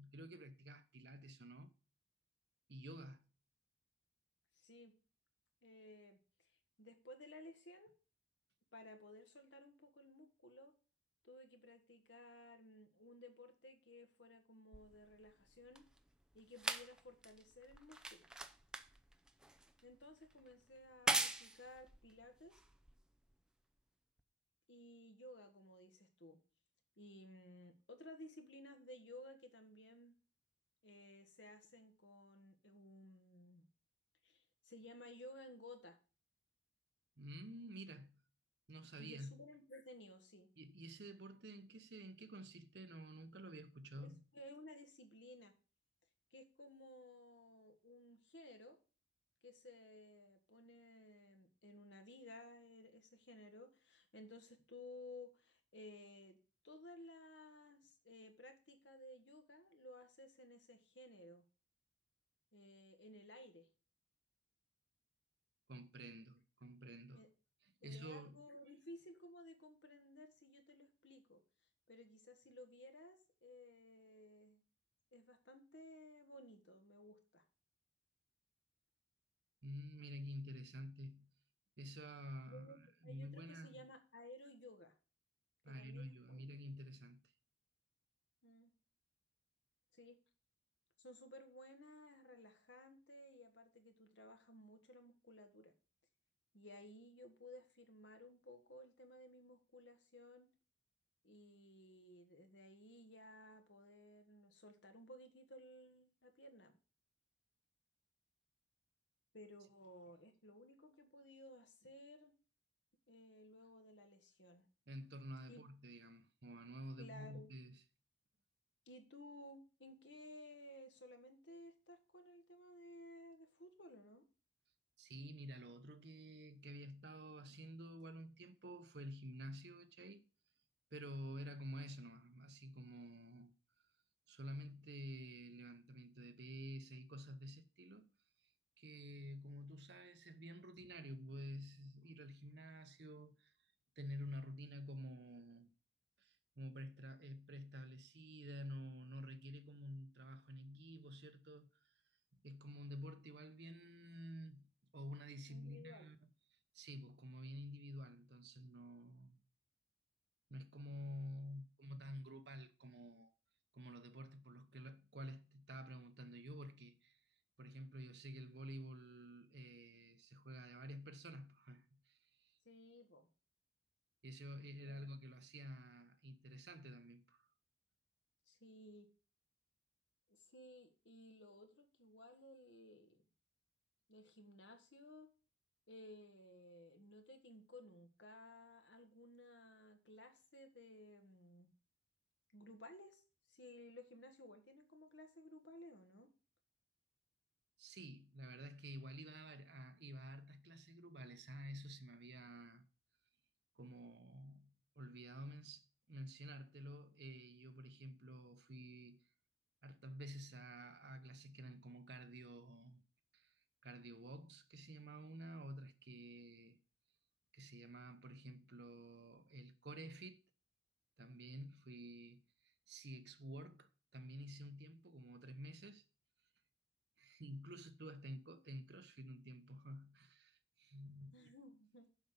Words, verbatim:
Creo que practicabas pilates, ¿o no? Y yoga. Sí. Eh, después de la lesión, para poder soltar un poco el músculo, tuve que practicar un deporte que fuera como de relajación y que pudiera fortalecer el músculo. Entonces comencé a practicar pilates y yoga, como dices tú. Y um, otras disciplinas de yoga que también eh, se hacen con un... se llama yoga en gota. Mm, mira, no sabía. Y es súper entretenido, sí. ¿Y, y ese deporte en qué, se, en qué consiste? No, nunca lo había escuchado. Es, es una disciplina que es como un género que se pone en una viga, ese género. Entonces tú... Eh, todas las eh, prácticas de yoga lo haces en ese género, eh, en el aire. Comprendo, comprendo. Eh, Eso... Es algo difícil como de comprender si yo te lo explico, pero quizás si lo vieras eh, es bastante bonito, me gusta. Mm, mira qué interesante. Esa Hay muy otro buena... que se llama aeroyoga. Aeroyoga, mira qué interesante. Sí, son súper buenas, relajantes y aparte que tú trabajas mucho la musculatura. Y ahí yo pude afirmar un poco el tema de mi musculación y desde ahí ya poder soltar un poquitito el, la pierna. Pero es lo único que he podido hacer eh, luego de la lesión. En torno a deporte, y, digamos, o a nuevos claro. deportes. ¿Y tú en qué solamente estás con el tema de, de fútbol o no? Sí, mira, lo otro que, que había estado haciendo igual un tiempo fue el gimnasio, ¿cachai? Pero era como eso nomás, así como solamente levantamiento de pesas y cosas de ese estilo, que como tú sabes es bien rutinario, puedes ir al gimnasio, tener una rutina como, como preestra- eh, preestablecida, no, no requiere como un trabajo en equipo, ¿cierto? Es como un deporte igual bien, o una disciplina, individual. Sí, pues como bien individual, entonces no, no es como, como tan grupal como, como los deportes por los que, los cuales te estaba preguntando yo, porque, por ejemplo, yo sé que el voleibol eh, se juega de varias personas, pues. Sí, pues. Y eso era algo que lo hacía interesante también, pues. Sí, sí, y lo otro que igual el, el gimnasio, eh, ¿no te tincó nunca alguna clase de mm, grupales? Si los gimnasios igual tienen como clases grupales o no. Sí, la verdad es que igual iba a, dar- a- iba a hartas clases grupales, ah, eso se me había como olvidado men- mencionártelo. Eh, yo, por ejemplo, fui hartas veces a, a clases que eran como cardio, cardio box, que se llamaba una, otras que, que se llamaban, por ejemplo, el Core Fit. También fui C X Work, también hice un tiempo, como tres meses. Incluso estuve hasta en, co- en CrossFit un tiempo.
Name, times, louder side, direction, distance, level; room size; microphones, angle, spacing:
voice 1, 0.0-1.7 2.7-3.3 37.2-38.2 38.7-39.5 40.6-44.3 65.7-67.3 67.8-68.5 79.6-81.3 81.8-83.9 85.6-87.2 114.9-117.8 125.0-130.2 130.9-133.5 134.3-138.1 138.8-143.5 144.0-145.7 146.2-151.7 152.4-156.3 156.7-159.4 160.5-163.3 163.7-167.2 167.6-172.5 174.2-177.4 197.8-202.8 203.8-209.2 209.8-213.0 213.3-213.5 213.8-216.8 217.5-220.4 221.2-222.4 222.9-226.0 227.2-231.4, equal, 65° right, 1.0 m, -51 dB
voice 2, 4.5-4.9 5.6-6.2 6.8-7.9 8.7-10.7 11.2-15.9 16.3-18.3 19.8-22.6 24.7-26.4 27.0-30.2 30.8-33.6 34.2-36.0 39.0-40.5 44.0-45.5 46.3-48.8 49.4-56.4 56.6-61.4 62.5-63.7 67.1-67.3 67.8-71.4 71.9-74.6 75.1-77.4 82.5-84.9 85.7-86.5 88.4-88.7 89.9-90.2 91.0-95.7 96.5-100.5 101.2-106.7 109.3-112.3 113.1-114.7 115.5-115.6 117.0-117.5 118.9-124.2 155.5-156.1 172.6-173.3 174.8-175.1 178.5-179.1 180.3-183.2 184.1-185.3 185.9-191.7 192.5-193.2 193.5-196.3 231.3-232.1, left 1 dB, 80° left, 1.6 m, -57 dB
sound 1, 14.7-23.3 24.2-24.3, right 2 dB, 5° right, 0.5 m, -44 dB
7.2 x 5.7 x 7.2 m
head